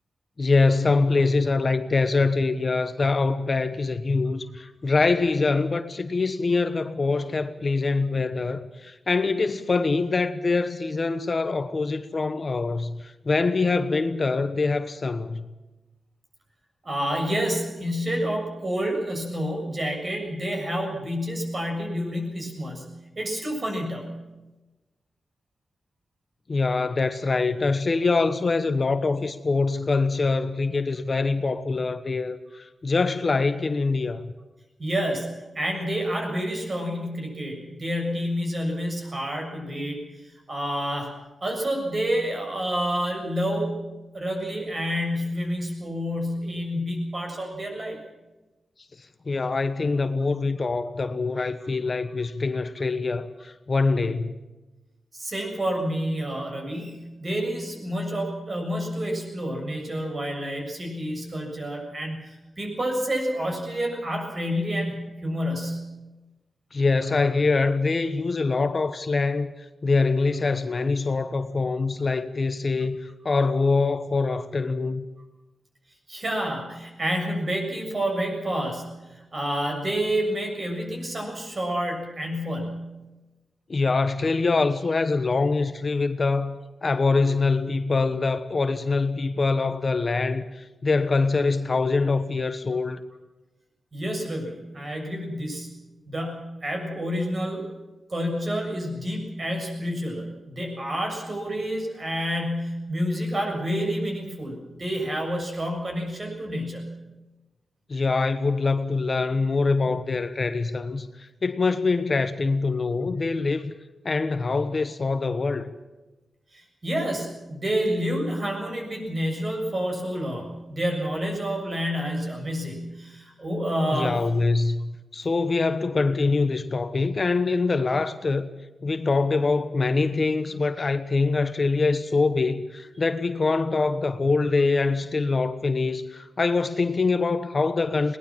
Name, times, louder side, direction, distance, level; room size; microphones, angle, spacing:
voice 1, 0.4-15.5 26.5-34.3 49.3-54.3 66.7-75.0 83.7-93.0 107.9-113.7 114.0-115.7 123.9-128.5 128.8-138.2, left 3 dB, 40° left, 1.1 m, -24 dB
voice 2, 16.8-22.9 23.2-24.2 34.8-35.3 35.6-41.1 41.4-43.9 44.1-48.0 55.1-65.8 76.1-82.9 93.9-95.7 96.1-97.7 98.1-106.9 116.5-124.2, equal, 40° right, 7.1 m, -29 dB
21.5 x 19.0 x 7.5 m
wide cardioid pair, 110°, 0 cm